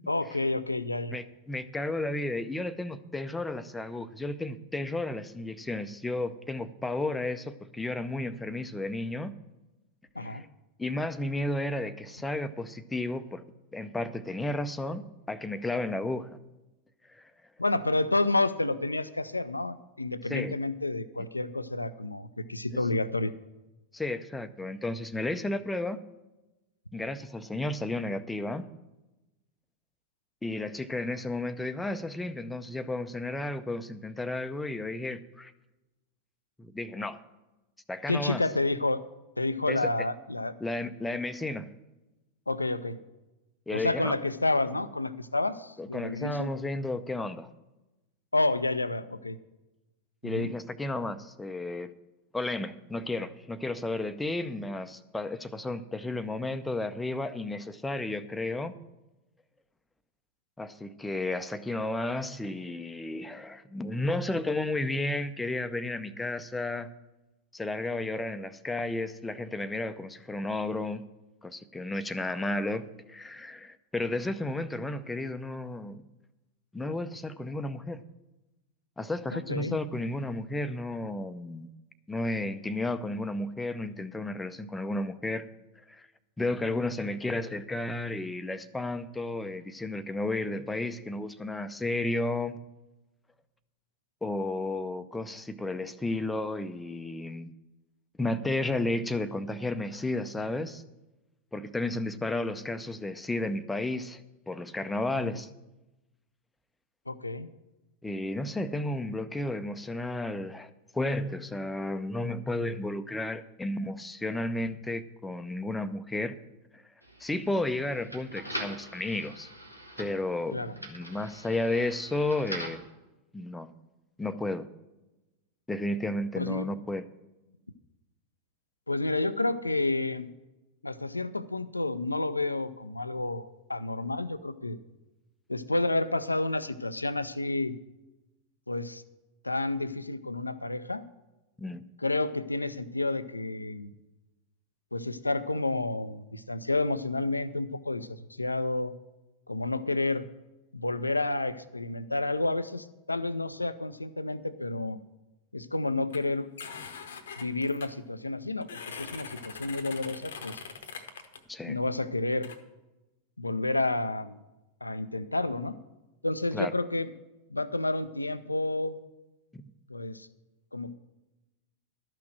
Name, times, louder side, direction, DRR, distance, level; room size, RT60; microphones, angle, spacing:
voice 1, 0.1-1.2 10.2-10.4 17.6-23.3 38.1-39.0 39.4-40.5 42.5-43.0 43.7-46.5 48.3-49.4 50.2-50.5 79.3-79.8 105.1-105.4 107.1-107.5 120.5-120.7 126.4-126.7 128.9-130.3 130.8-134.8 135.5-137.7 138.7-139.0 139.4-141.0 142.0-143.9 144.9-148.9 149.5-150.2 150.7-155.0 155.5-156.5 157.4-160.5 161.6-162.5 163.4-164.4 164.8-165.8 166.2-167.1 167.5-169.0 169.9-170.3 170.7-170.9, left 2 dB, 80° left, 15 dB, 0.5 m, -30 dB
voice 2, 1.1-9.3 10.2-10.5 10.8-13.4 13.7-16.4 17.1-17.3 20.3-20.6 22.7-22.8 23.9-26.0 26.9-28.7 30.4-35.5 36.6-37.2 37.9-38.4 39.7-39.9 40.6-41.7 43.7-44.1 45.8-47.5 50.2-51.9 52.3-58.8 60.6-66.9 67.5-71.0 71.4-76.0 76.7-78.0 79.0-81.7 82.1-85.5 85.9-86.1 86.4-92.6 94.2-97.5 98.2-100.8 101.5-105.5 108.0-116.4 116.7-116.8 117.2-119.5 120.0-120.6 120.9-122.8 123.3-123.7 124.2-124.7 125.7-127.0 141.6-141.8 161.5-161.8 166.5-166.7 169.5-169.6, left 2 dB, 10° left, 11 dB, 0.6 m, -33 dB
sound 1, 117.0-122.9, right 1 dB, 90° right, 1.3 m, -42 dB
sound 2, 156.1-156.2 156.6-157.9 158.6-161.4 162.3-162.6, left 6 dB, 65° left, 0.9 m, -42 dB
12.5 x 6.0 x 7.6 m, 1.0 s
figure-of-eight pair, 90°, 0 cm